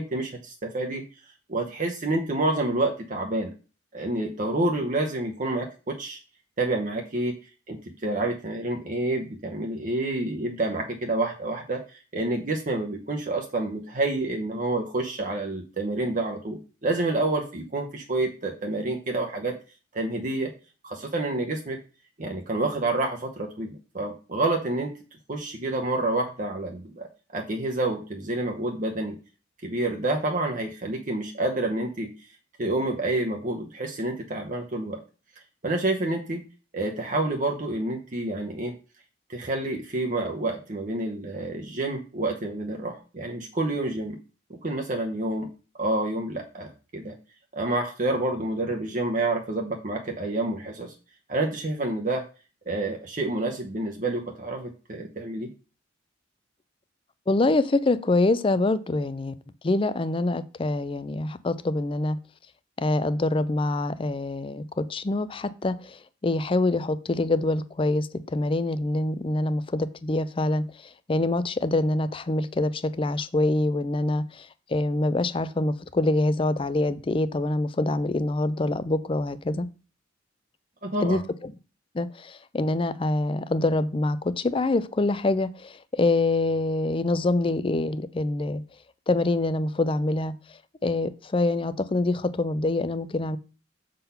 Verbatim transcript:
أنتِ مش هتستفادي، وهتحسّي إن أنتِ معظم الوقت تعبانة، لإن ضروري ولازم يكون معاكِ coach يتابع معاكِ أنتِ بتلعبي تمارين إيه، بتعملي إيه، يبدأ معاكِ كده واحدة، واحدة، لإن الجسم ما بيكونش أصلًا متهيّئ إن هو يخُش على التمارين ده على طول، لازم الأول في يكون في شوية ت تمارين كده وحاجات تمهيدية، خاصةً إن جسمِك يعني كان واخد على الراحة فترة طويلة، فغلط إن أنتِ تخُشّي كده مرّة واحدة على الأجهزة وتبذلي مجهود بدني كبير، ده طبعًا هيخلّيكِ مش قادرة إن أنتِ تقومي بأي مجهود وتحسّي إن أنتِ تعبانة طول الوقت. فأنا شايف إن أنتِ آآ تحاولي برضه إن أنتِ يعني إيه، تخلّي في م وقت ما بين ال الgym ووقت ما بين الراحة، يعني مش كل يوم gym، ممكن مثلًا يوم آه، يوم لأ، كده. آآ مع اختيار برضه مدرب الgym يعرف يضبّط معاكِ الأيام والحصص. هل أنتِ شايفة إن ده آآ شيء مناسب بالنسبة لِك وهتعرفي ت تعمليه؟ والله هي فكرة كويسة برضه يعني ليه لأ إن أنا أك يعني ح أطلب إن أنا آآ أتدرّب مع آآ coach إن هو حتى يحاول يحط لي جدول كويس للتمارين اللي إن أنا المفروض أبتديها فعلًا، لإني ما عُدتش قادرة إن أنا أتحمّل كده بشكل عشوائي، وإن أنا آآ ما ابقاش عارفة المفروض كل جهاز أقعد عليه قد إيه، طب أنا المفروض أعمل إيه النهارده، لأ بُكرة وهكذا. آه فدي طبعًا. فكرة كويسة إن أنا آآ أتدرّب مع coach يبقى عارف كل حاجة، آآ ينظّم لي ال ال التمارين اللي أنا المفروض أعملها، آآ فيعني أعتقد إن دي خطوة مبدئية أنا ممكن أعملها.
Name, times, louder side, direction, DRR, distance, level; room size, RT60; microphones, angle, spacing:
voice 1, 0.0-3.5 3.9-6.2 6.6-7.3 7.7-19.5 19.9-20.5 20.8-21.8 22.2-24.9 25.3-27.1 27.3-29.2 29.6-32.1 32.6-35.0 35.6-36.4 36.7-38.7 39.3-44.2 44.5-45.5 45.8-47.1 47.5-50.9 51.3-52.2 52.7-55.5 80.8-81.2, right 2 dB, 40° right, 1 dB, 0.8 m, -28 dB
voice 2, 57.3-59.3 59.6-62.2 62.8-79.7 81.0-81.5 81.9-88.6 89.1-93.4, left 2 dB, 25° left, 15 dB, 0.4 m, -25 dB
7.1 x 3.8 x 5.6 m, 0.35 s
head